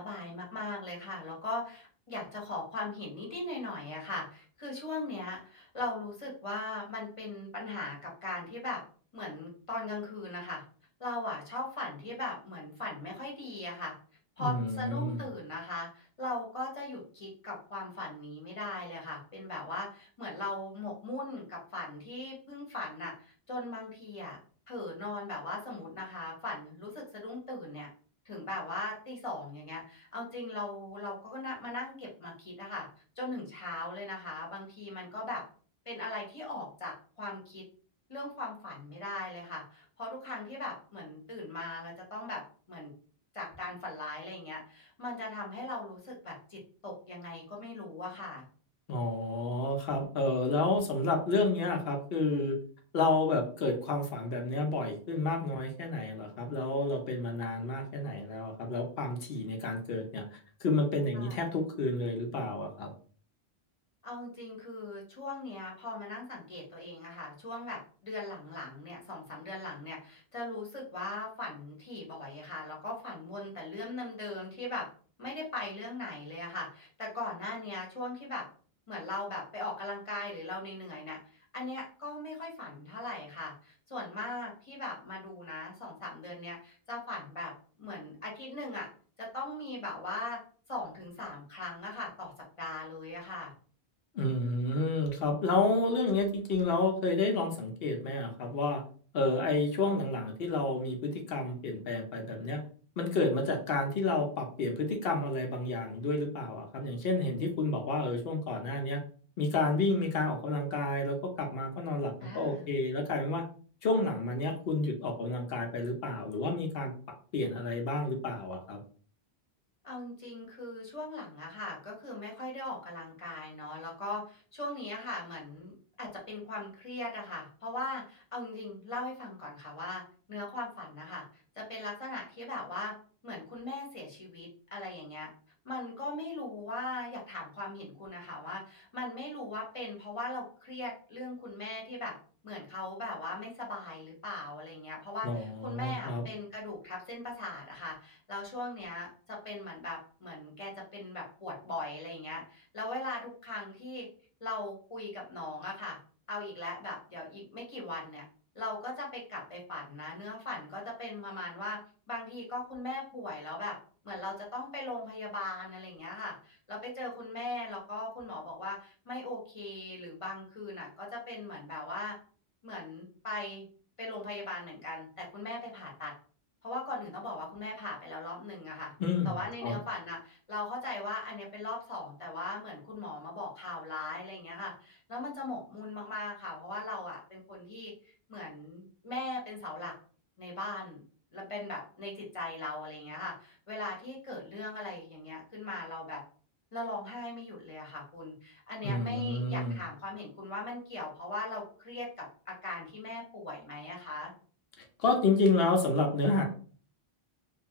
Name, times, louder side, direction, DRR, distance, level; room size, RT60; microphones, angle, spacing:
voice 1, 0.0-8.8 9.1-10.6 11.0-13.9 14.4-24.4 24.7-27.9 28.2-32.9 33.2-35.4 35.9-37.6 38.1-42.4 42.7-42.9 43.3-48.4 61.1-61.4 64.0-74.9 75.2-78.4 78.9-81.2 81.5-87.5 87.8-88.9 89.2-90.4 90.7-92.3 92.6-93.5 112.2-112.7 119.8-125.7 126.0-130.0 130.3-131.2 131.6-132.9 133.2-135.3 135.6-142.1 142.4-154.1 154.4-156.0 156.3-158.2 158.5-161.8 162.1-163.8 164.0-172.2 172.6-173.6 174.0-176.1 176.6-178.9 179.2-189.9 190.4-191.0 191.3-196.2 196.7-204.3, left 2 dB, 35° left, -2 dB, 0.8 m, -39 dB
voice 2, 14.4-15.2 48.9-52.6 52.9-62.9 94.1-98.8 99.1-102.6 103.0-109.0 109.4-113.5 113.8-116.9 117.3-118.8 145.2-146.2 179.0-179.3 179.6-179.8 198.8-199.7 204.8-206.4, left 2 dB, 70° left, 4 dB, 0.9 m, -30 dB
2.7 x 2.4 x 2.7 m, 0.43 s
omnidirectional pair, 1.0 m